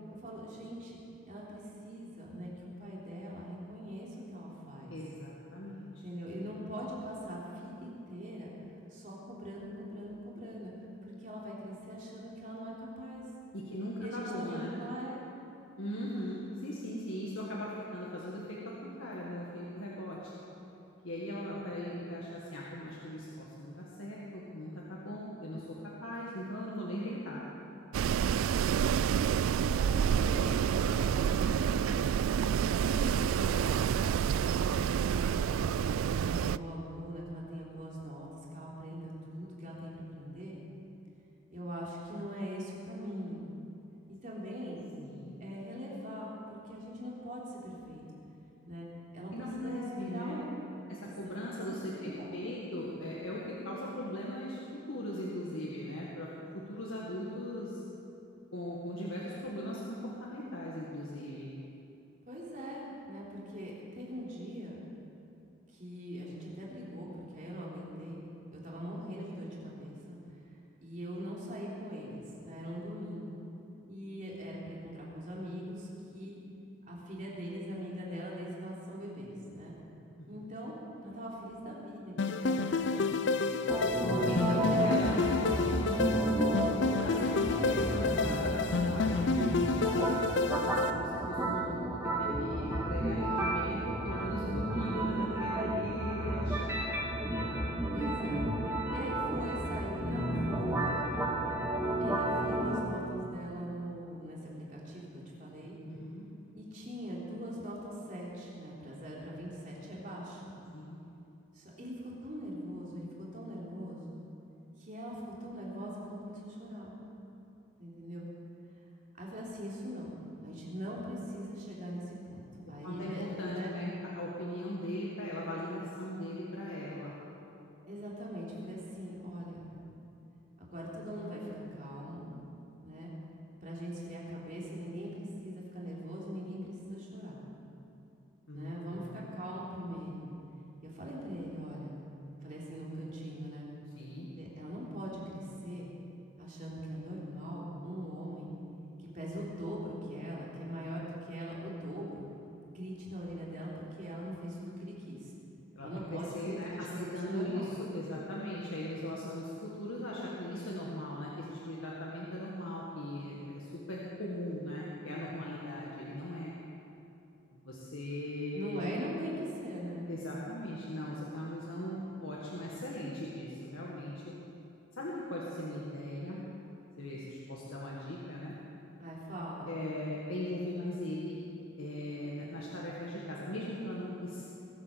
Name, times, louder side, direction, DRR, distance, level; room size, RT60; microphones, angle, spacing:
voice 1, 0.2-1.0 1.3-5.0 6.0-8.5 8.9-10.7 11.0-13.3 14.0-15.2 29.6-32.0 32.7-35.6 36.1-40.6 41.5-43.4 44.2-44.9 45.4-48.0 48.7-48.9 49.1-50.4 50.9-51.0 51.6-52.3 62.3-64.8 65.7-68.2 68.5-70.2 70.8-73.4 73.9-76.4 76.9-79.7 80.3-83.3 84.2-85.1 97.9-98.6 98.9-101.1 102.0-105.8 106.5-110.6 111.5-114.2 114.8-116.9 117.8-118.3 119.1-123.7 127.9-129.7 130.6-132.3 132.8-133.1 133.6-137.4 138.5-140.3 140.8-142.0 142.4-143.7 144.3-145.9 146.4-148.5 149.0-152.3 152.7-155.3 155.8-157.8 168.5-170.1 179.0-179.8, equal, 40° right, -5 dB, 3.4 m, -42 dB
voice 2, 4.9-5.9 13.5-14.7 15.8-20.3 21.0-27.4 45.0-45.4 49.3-50.4 50.9-57.8 58.5-61.5 80.2-80.3 84.0-86.0 86.8-97.0 105.9-106.2 110.7-111.0 122.8-127.1 138.5-139.2 144.0-144.3 155.8-166.5 167.5-168.8 170.1-174.2 174.9-176.4 177.0-178.5 179.7-181.4 181.8-184.4, left 1 dB, 75° left, -5 dB, 1.9 m, -39 dB
Wind, 27.9-36.6, right 7 dB, 85° right, 0.3 m, -28 dB
sound 1, 82.2-90.9, left 4 dB, 60° left, 0.5 m, -30 dB
sound 2, 83.7-102.8, right 1 dB, 15° right, 1.9 m, -32 dB
21.5 x 8.5 x 6.8 m, 2.7 s
head